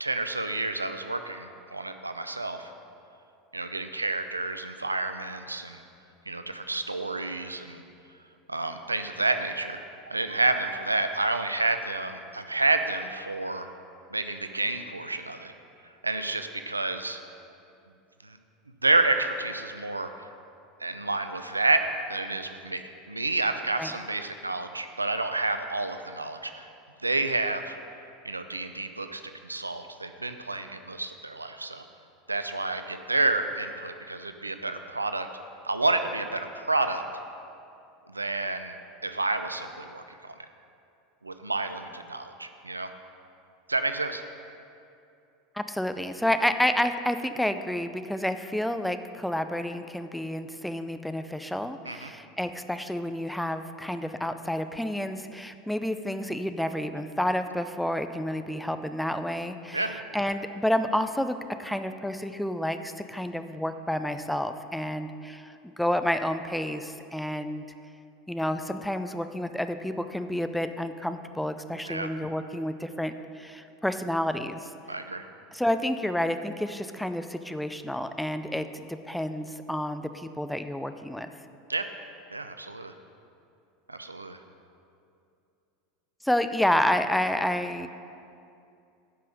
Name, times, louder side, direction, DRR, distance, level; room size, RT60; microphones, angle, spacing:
voice 1, 0.0-2.7 3.5-5.8 6.3-7.8 8.5-9.8 10.1-13.7 14.1-15.5 16.0-17.2 18.2-18.4 18.8-20.1 20.8-21.8 22.1-26.7 27.0-27.8 28.2-31.9 32.3-35.3 35.6-37.0 38.1-38.7 39.0-40.3 41.2-42.9 43.7-44.2 51.9-52.1 59.7-59.9 71.8-72.1 74.9-75.2 81.7-81.9 82.3-82.9 83.9-84.4, right 2 dB, 90° right, 8 dB, 0.4 m, -29 dB
voice 2, 45.5-67.6 68.3-74.7 75.5-81.3 86.2-87.9, left 1 dB, 5° left, 9 dB, 0.5 m, -30 dB
10.0 x 5.5 x 6.4 m, 2.6 s
figure-of-eight pair, 80°, 0 cm